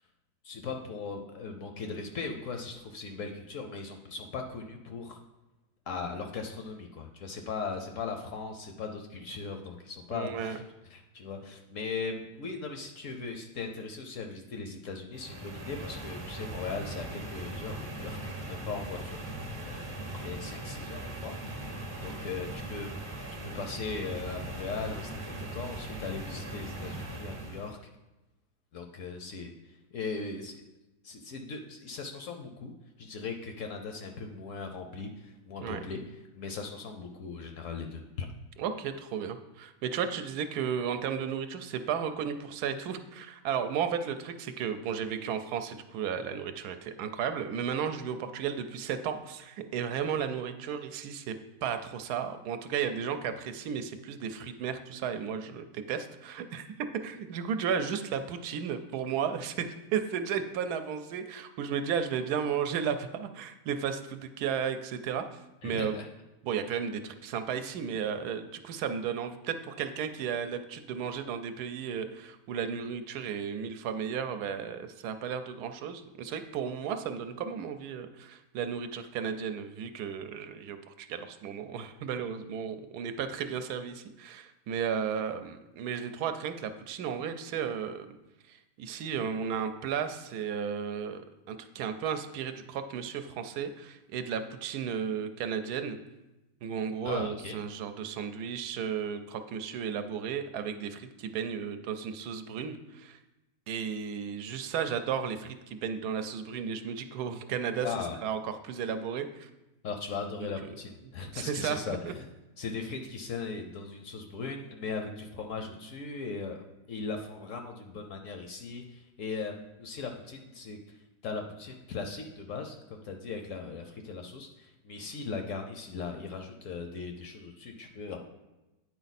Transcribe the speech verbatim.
C'est pas pour euh, manquer de respect ou quoi, je trouve que c'est une belle culture, mais ils ont, ils sont pas connus pour ah, leur gastronomie, quoi. Tu vois, c'est pas, c'est pas la France, c'est pas d'autres cultures, donc ils sont pas, Ouais. tu vois. Mais oui, non, mais si tu veux, si t'es intéressé aussi à visiter les États-Unis, c'est une bonne idée parce que tu sais, Montréal, c'est à quelques heures de New York, même pas en voiture, et cinq six heures, je crois. Donc euh, tu peux, tu peux passer euh, à Montréal, rester quelques temps, ensuite aller visiter les États-Unis à New York. Donc euh, c'est et c'est c'est- c'est deux, ça se ressemble beaucoup. Je dirais que Canada c'est un peu moins rempli, moins Ouais. peuplé, mais ça se ressemble beaucoup au général les deux. Ok, trop bien. Mais tu vois, tu disais que en termes de nourriture, c'est pas reconnu pour ça et tout. Alors moi, en fait, le truc, c'est que bon, j'ai vécu en France et du coup, la, la nourriture était incroyable. Mais maintenant, je vis au Portugal depuis sept ans et vraiment, la nourriture ici, c'est pas trop ça. Ou en tout cas, il y a des gens qui apprécient, mais c'est plus des fruits de mer, tout ça, et moi, je déteste. Du coup, tu vois, juste la poutine, pour moi, c'est c'est déjà une bonne avancée où je me dis, ah, je vais bien manger là-bas, les fast-food qu'il y a, et cetera. Mais euh, bon, il y a quand même des trucs sympas ici, mais euh, du coup, ça me donne envie. Peut-être pour quelqu'un qui a l'habitude de manger dans des pays euh, où la nourriture est mille fois meilleure, ben, ça n'a pas l'air de grand-chose. Mais c'est vrai que pour moi, ça me donne quand même envie, euh, la nourriture canadienne, vu que je vis au Portugal en ce moment. Malheureusement, on n'est pas très bien servi ici. Mais, euh, mais j'ai trop hâte rien que la poutine, en vrai, tu sais, euh, ici, euh, on a un plat, c'est euh, un truc qui est un peu inspiré du croque-monsieur français et de la poutine euh, canadienne, où en gros, Ah, euh, ok. c'est un genre de sandwich euh, croque-monsieur élaboré avec des frites qui baignent euh, dans une sauce brune. Et juste ça, j'adore les frites qui baignent dans la sauce brune et je me dis qu'au Canada, ce sera Ah, encore plus élaboré. alors tu vas adorer la Donc, euh, poutine parce c'est que c'est ça. ça. C'est des frites qui sont dans une sauce brune, mais avec du fromage au-dessus et, euh, et ils la font vraiment d'une bonne manière ici. Et euh, aussi la poutine, c'est t'as la poutine classique de base, comme t'as dit avec la, la frite et la sauce, mais ici ils la garnissent, ils la, ils rajoutent euh, des, des choses au-dessus. Tu peux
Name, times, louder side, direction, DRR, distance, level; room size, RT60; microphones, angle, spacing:
voice 1, 0.4-5.2 5.9-10.6 10.9-19.2 19.6-21.7 22.0-27.8 28.7-30.6 31.0-32.7 33.0-36.0 36.3-38.3 65.6-66.1 97.0-97.6 107.8-108.2 109.8-112.3 112.6-121.0 121.2-128.2, left 4 dB, 65° left, 4 dB, 0.9 m, -39 dB
voice 2, 10.1-10.6 35.6-35.8 38.6-51.3 51.6-65.2 65.6-66.0 66.4-88.1 88.5-91.2 91.5-96.0 96.6-103.2 103.7-107.9 108.2-109.5 111.3-112.1, right 7 dB, 75° right, 8 dB, 1.1 m, -34 dB
sound 1, 15.1-27.8, right 1 dB, 30° right, 0.6 m, -40 dB
9.1 x 4.2 x 4.1 m, 1.0 s
omnidirectional pair, 1.7 m